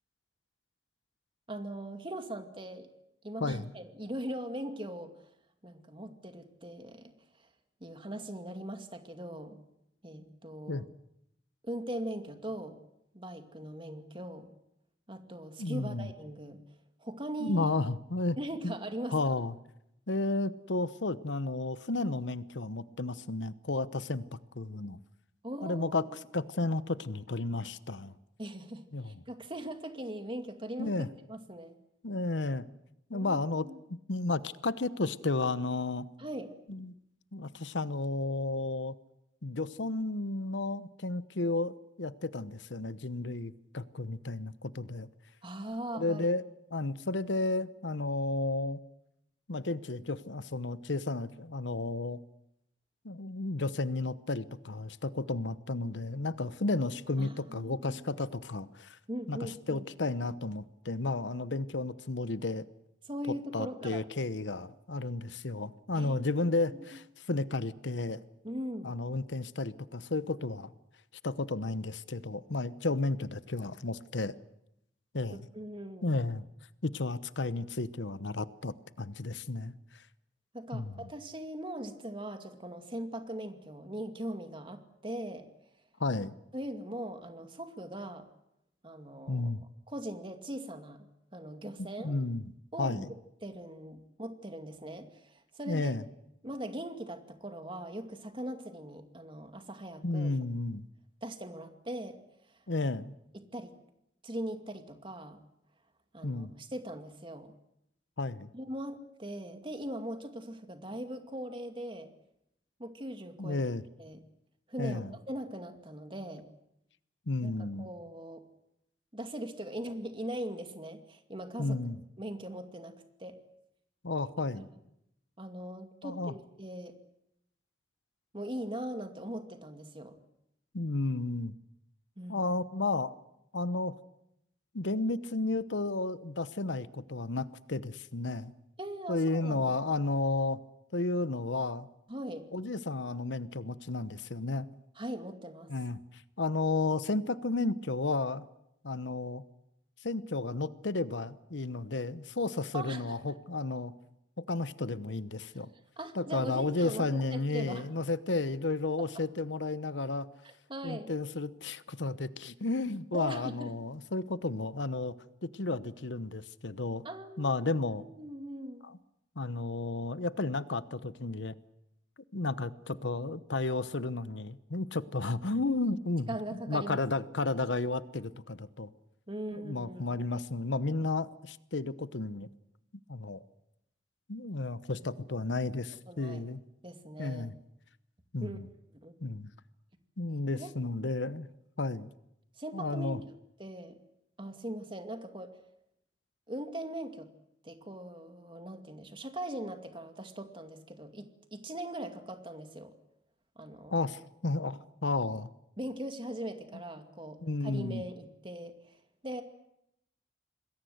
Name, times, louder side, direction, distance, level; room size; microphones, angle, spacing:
voice 1, 1.5-2.9 3.2-5.1 5.6-7.1 7.4-7.5 7.8-9.6 10.0-10.9 11.6-12.8 13.1-14.5 15.1-16.6 17.0-17.7 18.4-19.3 25.4-26.2 28.4-31.0 31.3-31.8 33.1-33.8 36.2-36.5 45.4-46.3 57.2-58.1 59.1-59.9 63.0-64.1 65.9-66.5 66.9-67.0 68.4-68.9 75.3-76.2 80.5-85.5 86.5-88.2 88.8-89.5 89.9-91.1 91.3-92.2 92.7-93.1 93.4-96.0 96.4-100.3 101.2-102.2 102.5-102.6 103.3-103.7 104.2-105.4 106.1-107.5 108.5-112.1 112.8-113.6 114.0-114.2 114.7-115.0 115.3-116.4 117.4-117.5 117.8-118.4 119.1-121.8 122.2-122.9 123.2-123.4 124.6-124.7 125.4-126.9 128.3-130.2 132.2-132.5 138.8-139.7 142.1-142.5 145.0-145.7 152.7-153.2 156.0-157.9 159.1-159.2 160.7-161.1 163.1-163.7 167.0-167.7 168.0-168.8 176.3-177.0 177.4-177.6 179.3-180.2 185.0-185.1 186.1-186.4 186.8-187.5 188.4-188.6 188.9-189.4 190.3-190.7 192.6-193.2 193.6-194.0 194.4-195.5 196.5-197.3 197.6-202.9 203.6-204.0 205.8-209.4, right 1 dB, 30° right, 2.3 m, -40 dB
voice 2, 3.4-3.7 10.7-10.8 15.6-16.1 17.4-18.4 18.6-18.7 19.1-19.5 20.1-24.2 24.5-25.0 25.6-26.0 26.3-28.1 28.9-29.1 30.8-31.1 32.0-32.6 33.1-33.7 34.1-36.1 36.7-36.9 37.3-39.0 39.4-45.1 45.9-46.4 46.7-48.8 49.5-52.2 53.0-59.0 59.3-62.6 63.5-68.2 68.8-70.7 71.2-74.3 75.1-75.4 76.0-76.4 76.8-79.7 80.7-81.1 86.0-86.3 89.3-89.6 92.0-92.4 92.8-93.1 95.7-96.0 100.0-100.8 102.7-103.1 106.2-106.5 108.2-108.5 113.4-113.8 114.8-115.1 117.3-117.9 121.6-122.0 124.0-124.7 126.0-126.3 130.7-131.5 132.3-133.1 133.5-134.0 134.7-138.5 139.1-140.6 140.9-141.9 142.5-144.7 145.7-146.0 146.4-148.4 148.8-149.4 150.0-153.9 154.5-155.7 156.1-160.3 160.8-165.1 165.4-167.0 167.4-168.0 168.8-168.9 169.4-171.5 172.3-176.4 176.7-178.9 179.5-182.5 183.1-183.4 184.3-186.6 187.2-187.5 188.3-188.6 189.2-189.5 190.2-191.5 191.8-192.1 192.7-193.2 203.9-205.5 207.4-208.0, left 3 dB, 85° left, 1.0 m, -32 dB
27.0 x 21.0 x 8.0 m
head